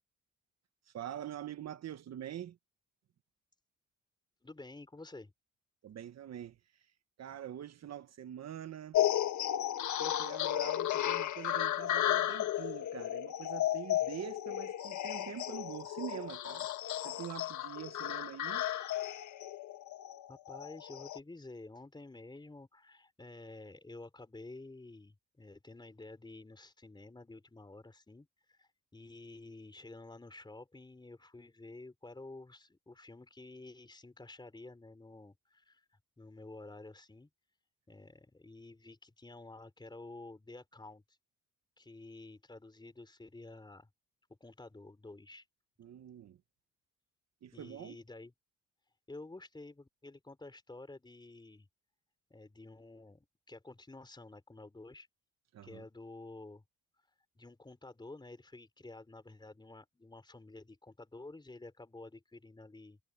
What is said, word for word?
Fala, meu amigo Matheus, tudo bem? Tudo bem, e com você? Tô bem também. Cara, hoje, final de semana, tô querendo dar um, fazer uma coisa que eu não faço já tem um tempinho, cara. É uma coisa meio besta, mas que tem um tempo que eu não vou. Cinema, cara. Você tem o hábito de ir ao cinema aí? Rapaz, eu vou te dizer, ontem mesmo eh, eu acabei eh, tendo a ideia de ir no cinema de última hora, assim, e chegando lá no shopping eu fui ver qual era o, s- o filme que se encaixaria, né, no, no meu horário, assim, eh, e vi que tinha um lá que era o The Account, que traduzido seria O Contador dois. Hum. E foi bom? E daí eu gostei, porque ele conta a história de é de um que é a continuação, né, como é o dois, que é Aham. do de um contador, né? Ele foi criado na verdade de uma de uma família de contadores, ele acabou adquirindo ali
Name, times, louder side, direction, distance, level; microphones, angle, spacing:
voice 1, 0.9-2.6 5.8-6.9 7.2-9.0 10.0-16.7 17.0-18.7 45.8-46.4 47.4-48.0 55.5-55.8, right 10 dB, 60° right, 1.3 m, -45 dB
voice 2, 4.4-5.3 20.3-35.9 36.2-37.3 37.9-41.2 41.8-43.9 44.4-45.5 47.5-48.3 49.1-51.7 52.3-55.1 55.6-56.6 57.4-63.0, left 2 dB, 15° left, 3.8 m, -51 dB
sound 1, 8.9-21.2, left 12 dB, 70° left, 1.5 m, -34 dB
cardioid pair, 90°, 30 cm